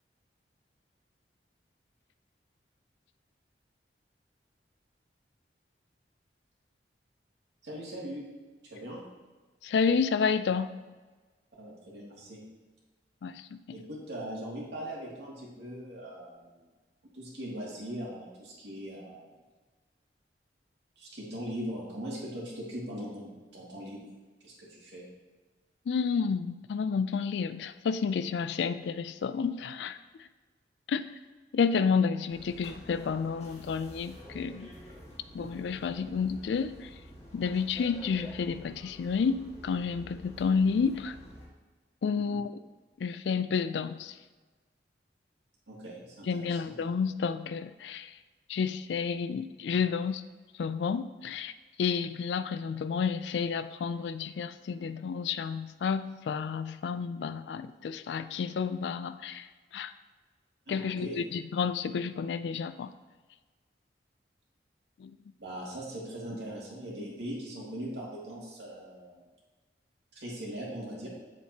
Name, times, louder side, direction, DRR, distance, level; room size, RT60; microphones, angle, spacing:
voice 1, 7.6-8.3 8.6-9.0 11.6-12.4 13.7-16.6 17.1-19.3 21.0-24.1 24.4-25.0 35.4-35.5 42.1-42.4 45.7-46.7 60.7-61.2 65.4-69.2 70.1-71.1, right 1 dB, 80° right, -5 dB, 2.3 m, -40 dB
voice 2, 9.6-10.8 13.2-13.6 25.9-30.0 30.9-31.1 31.5-34.7 35.3-36.9 37.3-41.2 42.0-42.6 43.0-44.2 46.3-48.1 48.5-50.2 50.6-51.5 51.8-59.5 59.7-59.9 60.7-62.9 65.0-65.2, left 5 dB, 80° left, 12 dB, 0.3 m, -30 dB
sound 1, 32.3-41.5, equal, 40° left, 1.7 m, -49 dB
7.5 x 7.2 x 2.8 m, 1.3 s
head